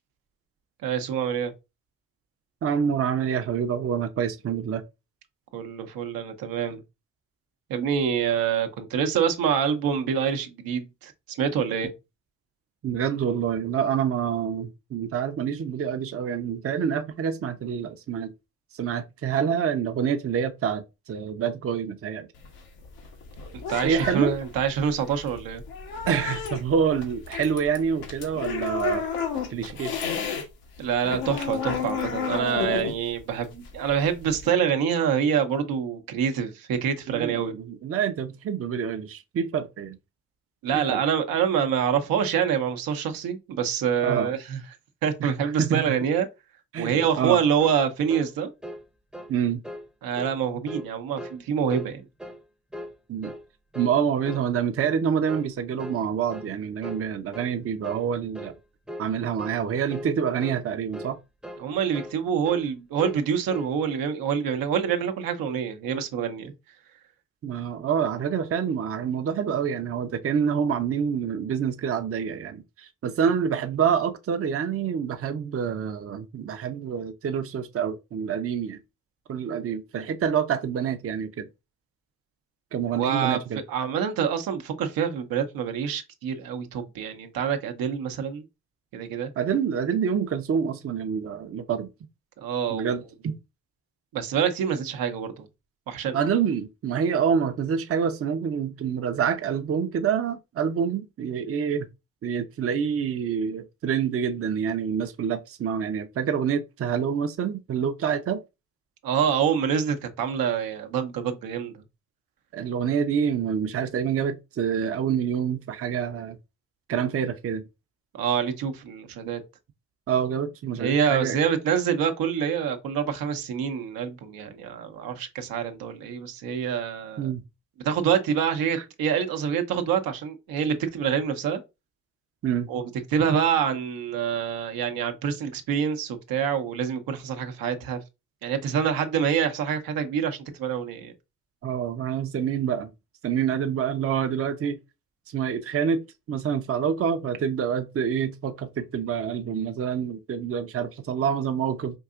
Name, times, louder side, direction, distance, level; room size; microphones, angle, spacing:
voice 1, 0.8-1.5 5.5-6.8 7.7-11.9 23.5-25.6 30.8-37.5 40.6-44.6 45.0-46.3 46.8-48.5 50.0-52.1 61.6-66.5 82.9-83.4 83.7-88.4 88.9-89.3 92.4-93.0 94.1-95.5 95.9-96.2 109.0-111.7 118.1-119.4 120.8-127.3 127.8-131.6 132.7-132.8 133.1-138.0 138.4-141.1, right 8 dB, 75° right, 0.7 m, -26 dB
voice 2, 2.6-4.8 12.8-18.3 18.7-22.3 23.8-24.3 26.1-29.1 29.5-29.9 37.1-40.0 40.7-41.0 44.0-44.3 45.2-45.3 45.6-45.9 46.7-47.4 49.3-49.6 53.1-53.3 53.7-58.5 59.0-61.2 67.4-78.8 79.3-81.5 82.7-83.6 89.4-91.9 92.7-93.4 96.1-101.9 102.2-108.4 112.5-116.4 116.9-117.6 120.1-121.4 127.2-127.4 132.4-132.7 141.6-142.9 143.2-144.8 145.3-146.0 146.3-152.0, right 7 dB, 40° right, 0.6 m, -27 dB
angry cat, 22.3-30.4 30.8-34.5, left 6 dB, 80° left, 1.0 m, -32 dB
sound 1, 47.6-47.8 48.1-48.3 48.6-48.8 49.1-49.4 49.6-49.9 50.2-50.4 50.7-50.9 51.2-51.4 51.7-51.9 52.2-52.4 52.7-53.0 53.2-53.5 53.7-54.0 54.2-54.5 54.8-55.0 55.3-55.5 55.8-56.0 56.3-56.5 56.8-57.0 57.3-57.5 57.8-58.1 58.3-58.6 58.9-59.1 59.4-59.6 59.9-60.1 60.4-60.6 60.9-61.2 61.4-61.7 61.9-62.2 62.4-62.7 63.0-63.2 63.5-63.7, equal, ahead, 0.7 m, -39 dB
4.7 x 2.6 x 2.4 m
supercardioid pair, 60°, 35 cm